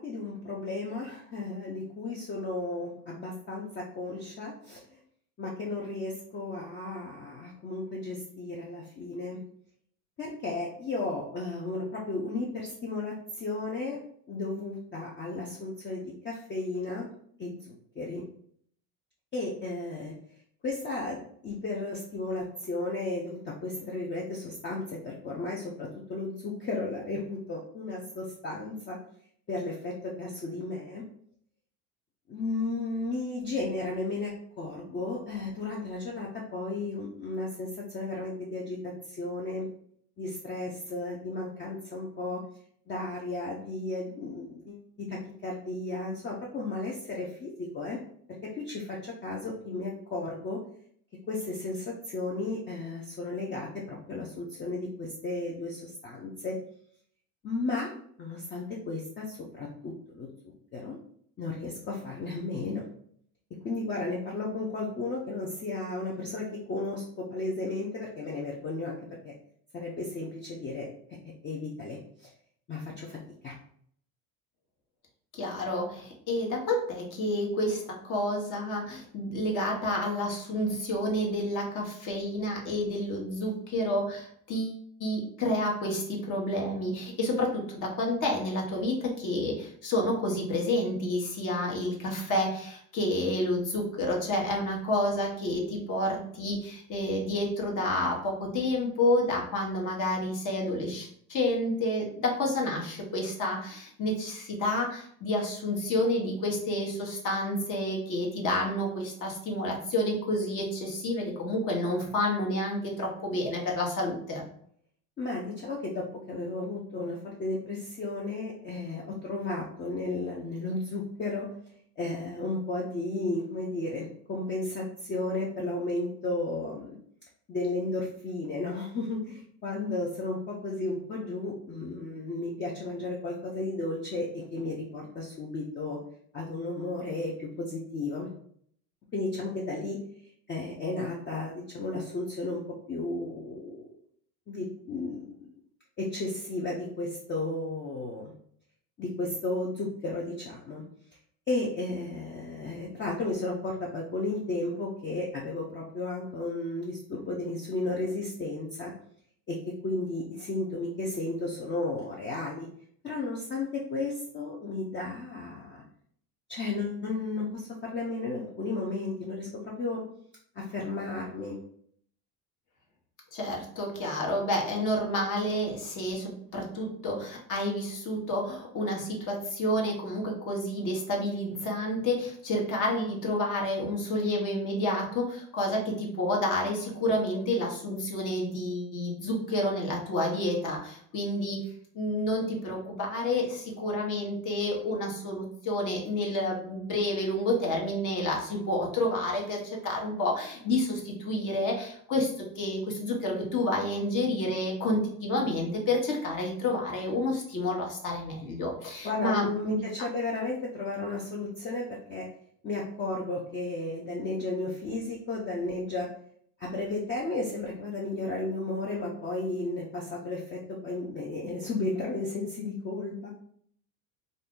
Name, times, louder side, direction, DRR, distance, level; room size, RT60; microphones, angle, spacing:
voice 1, 0.0-5.0 5.4-9.4 10.2-14.0 14.3-17.1 17.4-18.2 19.3-20.1 20.6-29.0 29.5-31.1 32.3-39.7 40.2-42.4 42.9-48.0 48.5-50.6 51.3-56.6 57.4-57.9 58.2-60.3 60.7-61.0 61.4-62.9 63.6-69.0 69.2-69.3 69.7-71.2 71.4-72.3 72.7-73.5 115.2-121.5 122.0-127.0 127.5-136.0 136.3-138.3 139.1-140.0 140.5-142.6 142.9-143.9 144.5-145.5 146.0-148.3 149.0-150.8 151.5-158.9 159.5-162.7 163.0-165.8 166.5-170.0 170.6-171.6 209.0-212.3 212.6-216.1 216.6-223.3, left 2 dB, 25° left, -2 dB, 0.5 m, -34 dB
voice 2, 75.3-114.4 173.3-191.6 191.9-209.8, left 1 dB, 45° left, -1 dB, 1.1 m, -29 dB
2.6 x 2.6 x 3.6 m, 0.63 s
supercardioid pair, 110°, 43 cm